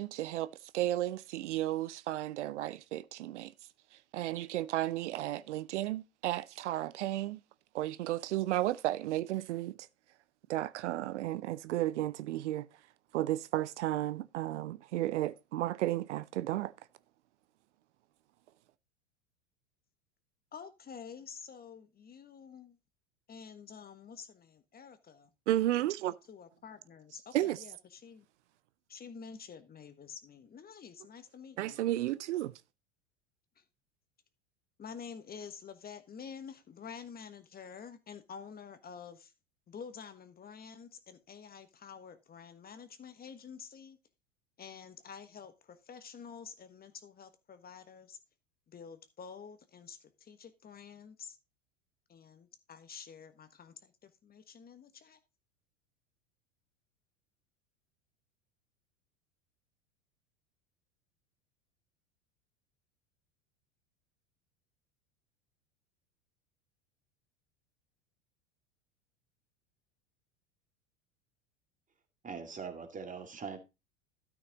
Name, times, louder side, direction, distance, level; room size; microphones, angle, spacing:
voice 1, 0.0-3.5 4.1-7.4 7.7-9.8 10.5-12.7 13.1-16.7 25.5-26.1 27.3-27.6 31.6-32.5, right 14 dB, 65° right, 0.6 m, -33 dB
voice 2, 20.5-22.8 23.3-25.3 25.8-28.3 28.9-31.8 33.6-33.7 34.8-39.3 39.7-44.0 44.6-48.2 48.7-51.4 52.1-55.2, left 6 dB, 25° left, 1.3 m, -49 dB
voice 3, 72.2-73.6, right 5 dB, 20° right, 2.2 m, -42 dB
12.5 x 6.1 x 3.9 m
figure-of-eight pair, 85°, 37 cm